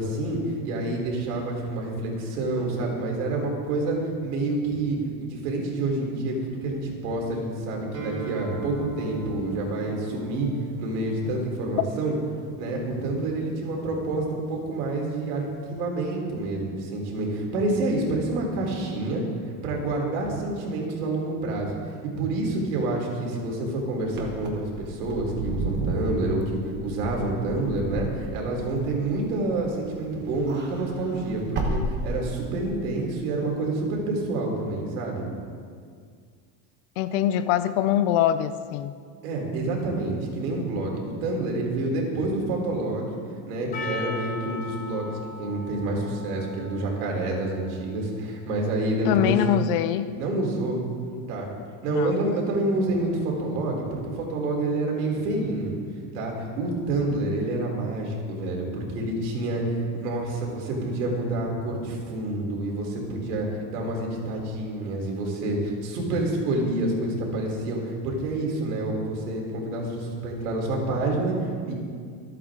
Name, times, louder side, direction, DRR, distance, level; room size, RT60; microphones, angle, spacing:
voice 1, 0.0-4.0 4.2-10.5 10.8-12.2 12.6-19.2 19.6-21.8 22.0-35.3 39.2-43.2 43.5-49.4 50.1-50.8 51.3-51.5 51.8-55.7 56.1-71.7, right 2 dB, 85° right, 0 dB, 3.9 m, -28 dB
Guitar, 7.9-15.7, right 5 dB, 45° right, 3.3 m, -40 dB
Wind / Car, 24.1-29.9 30.2-32.6, right 2 dB, 25° right, 1.4 m, -32 dB
voice 2, 37.0-39.0 49.1-50.2 51.9-52.1, left 11 dB, 40° left, 12 dB, 0.4 m, -23 dB
Percussion, 43.7-48.3, left 3 dB, 20° left, 0.9 m, -39 dB
25.5 x 8.6 x 3.8 m, 2.1 s
cardioid pair, 170°, 43 cm